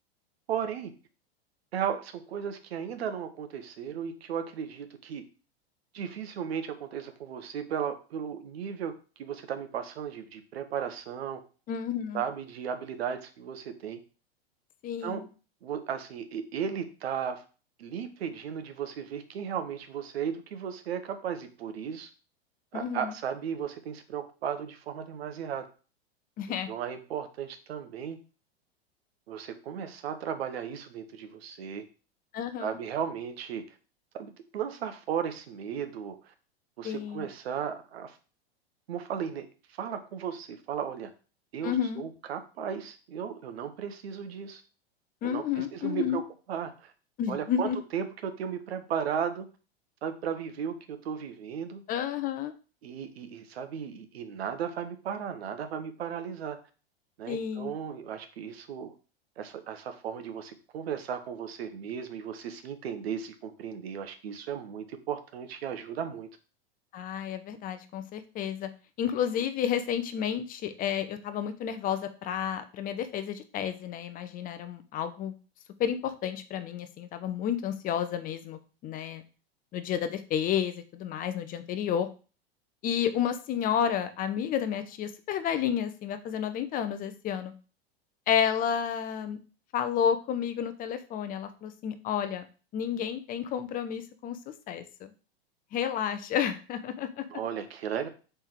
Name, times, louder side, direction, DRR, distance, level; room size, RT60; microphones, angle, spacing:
voice 1, 0.5-0.9 1.7-5.2 5.9-11.4 12.1-14.0 15.0-15.2 15.6-17.4 17.8-22.1 22.7-25.7 26.5-28.2 29.3-31.8 32.6-33.8 34.1-36.3 36.8-38.2 38.9-39.5 39.8-41.1 41.5-44.6 45.2-46.2 46.5-46.9 47.3-49.5 50.0-51.8 52.8-56.6 57.2-58.9 59.4-66.3 97.3-98.1, right 8 dB, 75° right, 9 dB, 0.8 m, -35 dB
voice 2, 11.7-12.2 14.8-15.3 22.7-23.1 26.4-26.7 32.3-32.8 36.8-37.3 41.6-42.0 45.2-46.2 47.2-47.8 51.9-52.5 57.3-57.7 66.9-68.7 69.0-75.4 75.8-79.2 79.7-82.1 82.8-87.5 88.3-89.4 89.7-92.5 92.7-95.1 95.7-97.2, left 9 dB, 25° left, 11 dB, 0.6 m, -31 dB
3.6 x 3.3 x 4.3 m, 0.36 s
hypercardioid pair, 105°, 31 cm